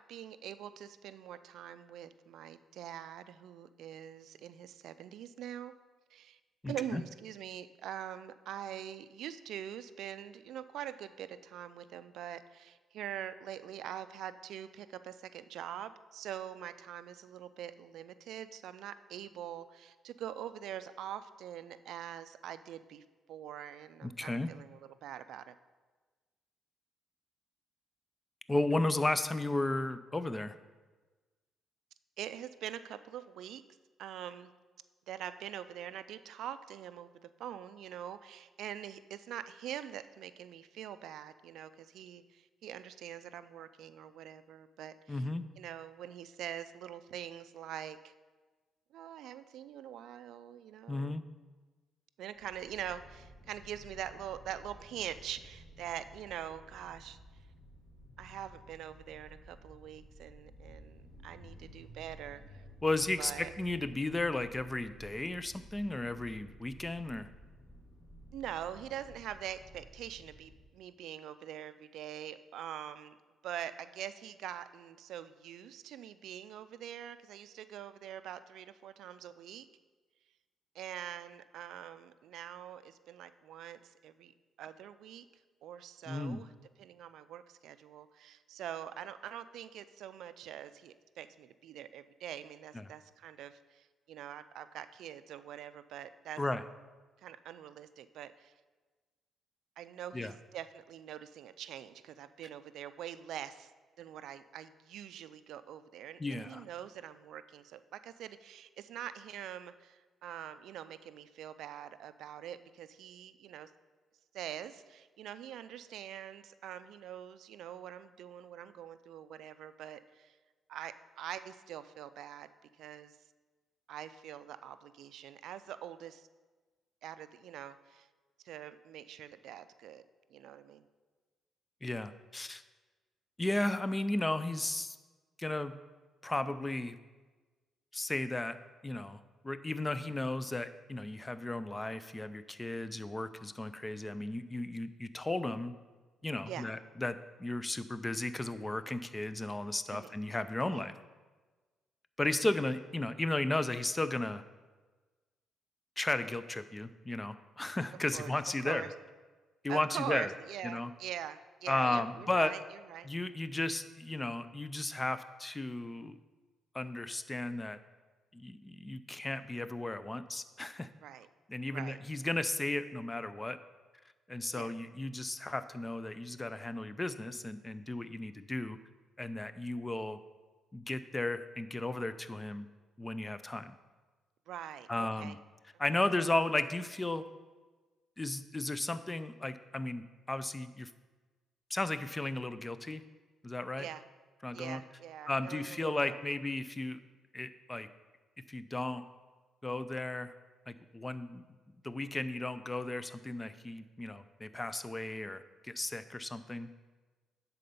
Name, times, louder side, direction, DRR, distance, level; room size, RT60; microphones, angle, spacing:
voice 1, 0.1-5.7 6.1-6.4 6.7-25.5 32.2-33.6 34.0-34.5 35.1-45.3 45.6-48.1 48.9-51.1 52.2-57.2 58.2-62.6 63.2-63.5 68.3-73.2 73.4-79.7 80.7-84.3 84.6-85.3 85.6-86.5 86.8-96.4 97.2-98.5 99.8-103.7 104.0-113.7 114.3-120.4 120.7-122.5 122.7-123.2 123.9-126.3 127.0-128.1 128.4-130.0 130.3-130.8 146.5-146.7 149.9-150.2 150.6-150.8 158.1-158.3 158.6-158.9 159.7-163.1 171.0-171.3 171.7-172.0 174.5-174.7 184.5-185.4 186.1-186.2 193.8-194.0 194.5-196.3, right 10 dB, 80° right, 13 dB, 0.3 m, -44 dB
voice 2, 6.6-7.0 24.0-24.5 28.5-30.6 45.1-45.5 50.9-51.2 62.8-67.3 86.1-86.4 92.7-92.8 96.4-96.6 100.1-100.3 106.2-106.6 131.8-132.6 133.4-135.0 135.4-135.8 136.2-137.0 137.9-138.6 138.8-145.7 146.2-150.9 152.2-154.4 156.0-158.9 159.6-160.3 160.6-160.9 161.7-162.5 163.0-166.2 166.7-167.8 168.3-170.9 171.5-173.6 174.3-178.8 179.2-180.2 180.7-182.7 183.0-183.8 184.9-185.4 185.8-187.2 188.2-190.9 191.7-193.0 193.4-193.9 194.4-194.8 195.3-197.0 197.3-197.9 198.5-199.0 199.6-200.3 200.7-201.4 201.8-206.7, left 2 dB, 15° left, 13 dB, 0.4 m, -35 dB
sound 1, 52.3-70.7, equal, 35° left, 2.5 m, -55 dB
11.0 x 4.2 x 5.4 m, 1.3 s
cardioid pair, 90°, 0 cm